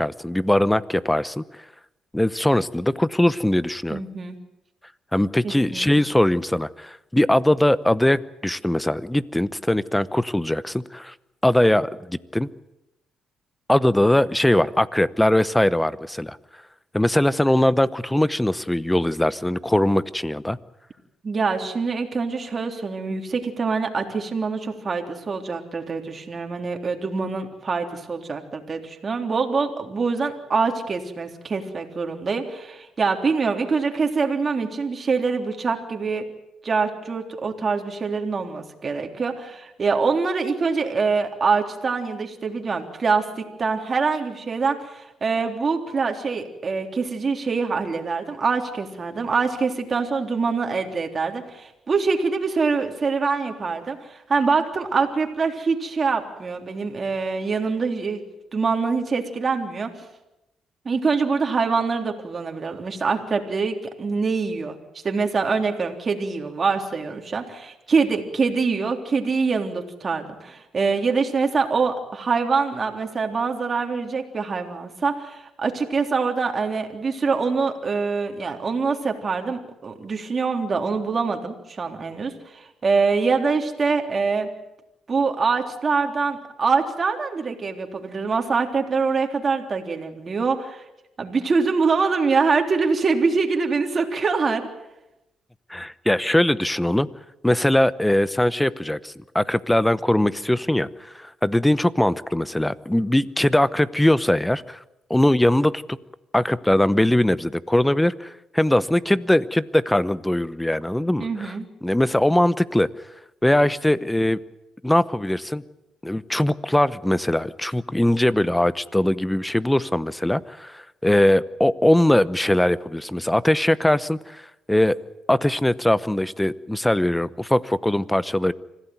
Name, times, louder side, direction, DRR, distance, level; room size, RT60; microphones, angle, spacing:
voice 1, 0.0-1.6 2.1-4.0 5.1-11.1 11.4-12.5 13.7-16.4 16.9-20.6 95.7-97.1 97.4-104.8 105.1-105.8 106.3-111.6 111.8-112.9 113.4-114.4 114.8-115.6 116.0-125.0 125.3-128.5, left 1 dB, 5° left, 17 dB, 0.9 m, -21 dB
voice 2, 3.9-4.4 5.4-6.1 21.2-36.3 36.6-58.2 58.5-59.9 60.9-64.8 65.0-84.5 85.1-90.8 91.2-94.7 111.2-111.7, right 4 dB, 35° right, 4 dB, 3.6 m, -24 dB
25.5 x 16.0 x 9.5 m, 0.93 s
cardioid pair, 90°, 0 cm